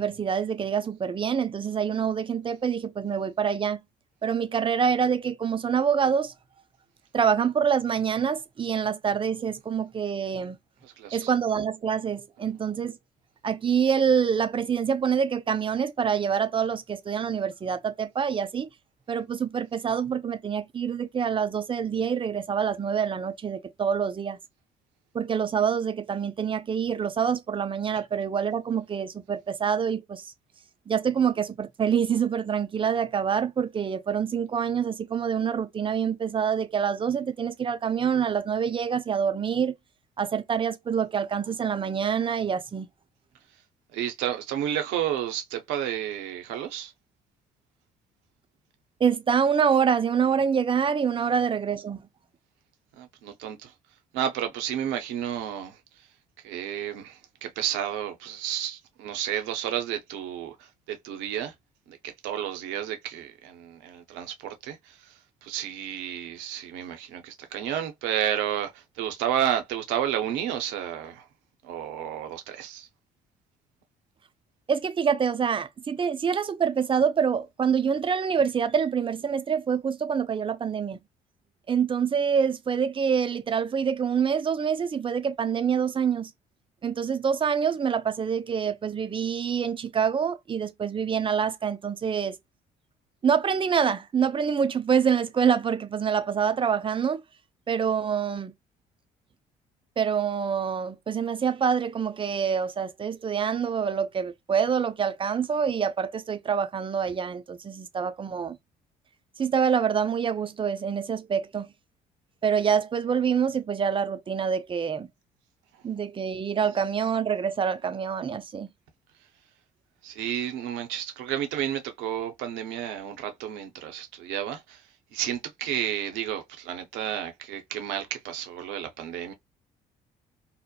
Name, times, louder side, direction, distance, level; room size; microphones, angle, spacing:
voice 1, 0.0-3.8 4.2-6.3 7.1-10.6 11.1-13.0 13.4-18.7 19.1-24.4 25.1-30.3 30.9-39.7 40.2-42.9 49.0-52.1 74.7-81.0 81.7-86.3 86.8-92.4 93.2-97.2 97.7-98.5 100.0-108.6 109.4-111.7 112.4-115.1 115.8-118.7, right 7 dB, 25° right, 0.5 m, -26 dB
voice 2, 10.8-11.3 43.9-46.9 53.0-53.7 54.1-55.8 56.4-61.5 61.9-65.1 65.4-71.3 71.6-72.9 120.0-124.8 125.1-129.3, right 10 dB, 75° right, 0.7 m, -31 dB
2.8 x 2.1 x 2.2 m
hypercardioid pair, 60°, 20 cm